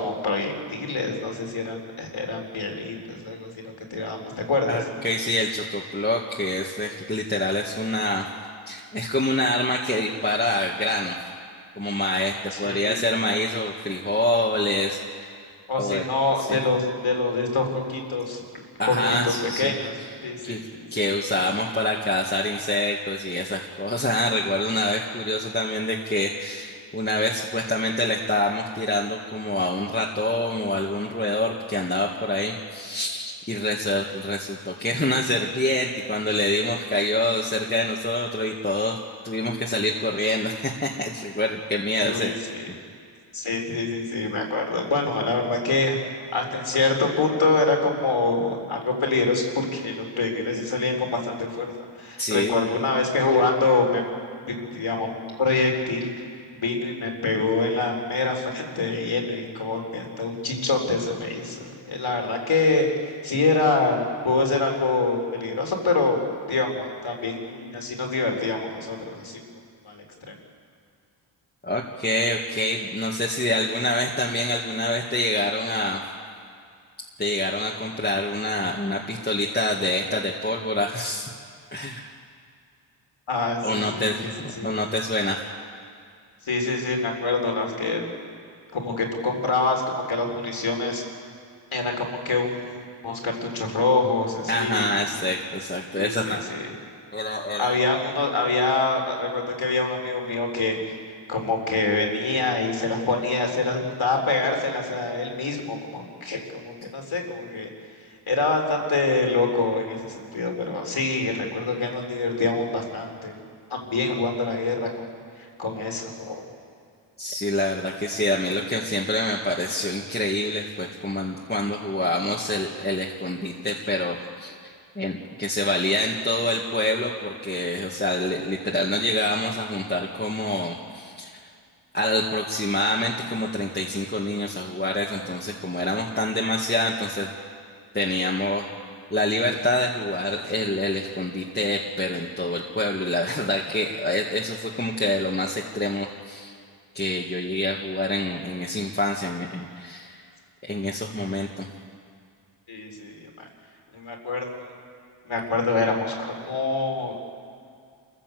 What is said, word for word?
como proyectiles, no sé si eran, eran piedritas, algo así lo que tirábamos, ¿te Ah, acuerdas? ok, sí, el chocoplo, que es, es literal, es una, es como una arma que dispara grano, como maíz, que podría ser Sí. maíz o frijoles, O o si no, de sí. los de los de estos coquitos, Ajá, coquitos sí, sí. pequeños. Sí, sí, sí. Que, que usábamos para cazar insectos y esas cosas. Recuerdo una vez curioso también de que una vez supuestamente le estábamos tirando como a un ratón o algún roedor que andaba por ahí y resu- resultó que era una serpiente y cuando le dimos cayó cerca de nosotros y todos tuvimos que salir corriendo. Recuerdo, qué miedo Uy, ese. sí. Sí, sí, sí, sí, me acuerdo. Bueno, la verdad que hasta en cierto punto era como algo peligroso porque los proyectiles sí salían con bastante fuerza. Recuerdo una Sí. vez que jugando, me, di- digamos, un proyectil vino y me pegó en la mera frente de lleno y como que hasta un chichote se me hizo. Eh, La verdad que sí era, pudo ser algo peligroso, pero digamos, también así nos divertíamos nosotros, así como al extremo. Ok, ok. No sé si de alguna vez también, alguna vez te llegaron a, te llegaron a comprar una, una pistolita de estas de pólvora Ah, o no te, sí, sí, sí, o sí. no te suena. Sí, sí, sí, me acuerdo las que como que tú comprabas, como que las municiones era como que un- unos cartuchos rojos, Ajá, así. exacto, exacto. Sí, Esa sí, ta- sí. era, era. Había uno, había, recuerdo que había un amigo mío que como que venía y se las ponía, se las gustaba pegárselas a él mismo, como que, como que no sé, como que era bastante loco en ese sentido, pero sí, recuerdo que nos divertíamos bastante, también jugando a la guerra con, con eso. Sí, la verdad que sí. A mí lo que siempre me pareció increíble fue como cuando jugábamos el, el escondite, pero en- que se valía en todo el pueblo porque, o sea, li- literal nos llegábamos a juntar como aproximadamente como treinta y cinco niños a jugar eso, entonces como éramos tan demasiados, entonces teníamos la libertad de jugar el, el escondite, pero en todo el pueblo, y la verdad que e- eso fue como que de lo más extremo que yo llegué a jugar en, en esa infancia, en, en- en esos momentos. Sí, sí, yo me, yo me acuerdo, me acuerdo, éramos como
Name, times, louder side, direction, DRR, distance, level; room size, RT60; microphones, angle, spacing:
voice 1, 0.0-4.8 12.5-13.0 15.7-18.4 18.8-19.9 20.2-21.2 42.1-42.7 43.3-51.7 52.0-54.0 54.5-56.1 56.5-62.9 63.2-66.2 66.5-69.5 69.9-70.3 83.3-84.7 86.5-88.0 88.7-91.0 91.7-92.8 93.0-95.0 95.9-96.7 97.6-100.9 101.3-107.7 108.3-113.3 113.7-115.0 115.6-116.4 152.7-153.5 153.9-154.7 155.3-157.1, left 3 dB, 75° left, 3 dB, 3.9 m, -25 dB
voice 2, 4.7-8.2 8.7-11.2 11.8-15.3 15.8-16.0 16.4-16.6 18.8-19.7 20.4-20.6 20.9-39.0 39.2-42.3 42.7-42.8 52.2-52.5 71.6-76.0 77.2-81.3 81.7-82.1 83.6-84.3 84.6-85.4 94.5-96.5 97.1-97.8 117.2-124.5 125.0-131.5 131.9-137.3 137.9-138.7 139.1-146.5 146.9-150.2 150.6-151.7, left 1 dB, 20° left, -1 dB, 2.1 m, -26 dB
27.5 x 15.0 x 7.8 m, 2.3 s
cardioid pair, 60°, 48 cm